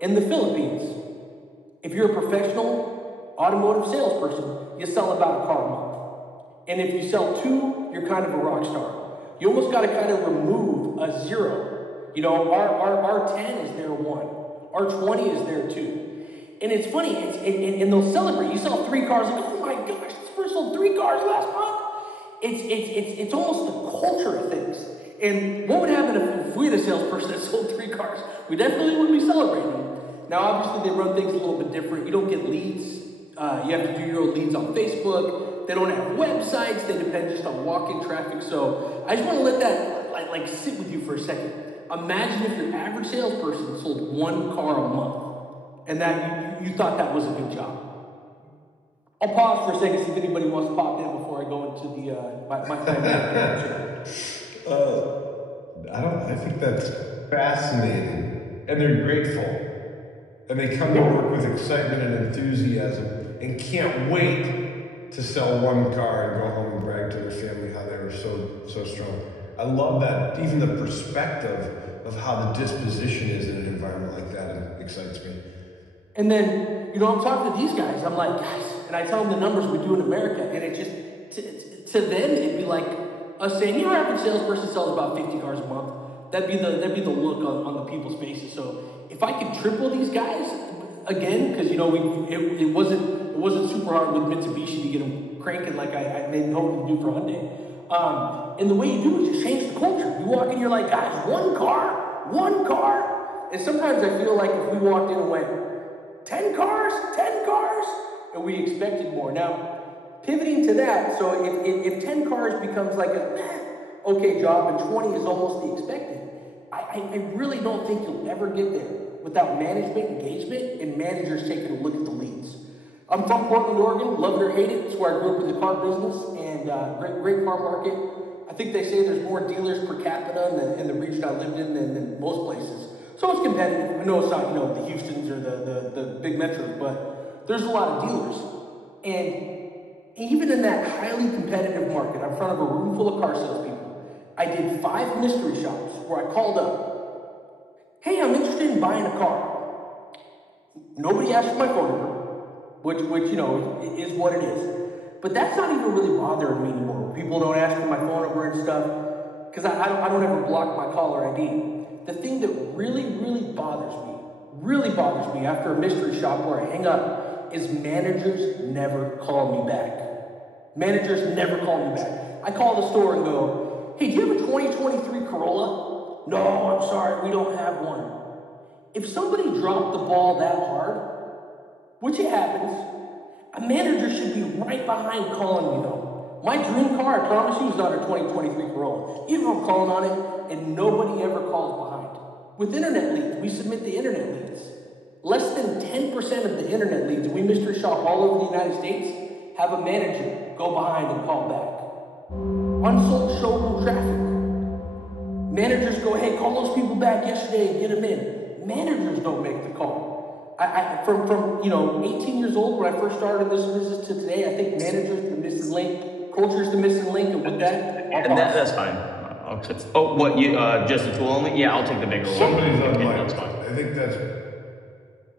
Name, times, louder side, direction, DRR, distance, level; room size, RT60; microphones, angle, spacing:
voice 1, 0.0-0.9 1.8-2.8 3.4-5.8 6.7-9.0 9.4-11.7 12.2-14.3 14.7-16.0 16.3-21.8 22.4-24.8 25.2-29.9 30.3-33.0 33.4-35.3 35.7-41.5 41.9-45.1 45.9-47.7 49.2-53.8 60.9-61.2 76.2-76.6 76.9-80.9 81.3-82.9 83.4-85.9 86.3-88.8 89.1-93.1 93.3-97.4 97.9-98.3 98.6-102.0 102.2-103.1 103.5-105.5 106.3-107.9 108.3-109.6 110.2-113.6 114.0-116.2 116.7-118.9 119.2-122.5 123.1-128.0 128.5-137.0 137.5-138.4 139.0-139.4 140.2-143.9 144.4-146.7 148.0-149.5 151.0-152.1 152.8-154.6 155.2-158.9 159.5-161.6 162.1-164.2 164.5-167.0 167.5-169.9 170.8-172.1 172.4-173.6 174.0-175.8 176.3-178.1 178.9-181.0 182.0-182.8 183.5-186.0 186.4-190.2 190.5-192.1 192.6-194.7 195.2-199.1 199.6-201.7 202.8-204.2 205.5-208.2 208.6-210.0 210.6-215.9 216.3-218.5 222.4-222.5, right 1 dB, 10° right, 0 dB, 2.0 m, -23 dB
voice 2, 52.6-55.0 55.7-56.9 57.3-58.3 58.7-59.5 60.5-63.1 63.4-64.4 65.1-69.2 69.6-71.7 72.0-75.3 222.2-223.2 223.6-224.2, left 2 dB, 75° left, 1 dB, 1.4 m, -24 dB
sound 1, 202.3-206.3, left 1 dB, 45° left, 2.7 m, -25 dB
voice 3, 218.1-223.5, equal, 5° left, 2 dB, 1.5 m, -23 dB
10.5 x 7.3 x 7.3 m, 2.3 s
cardioid pair, 50°, 13 cm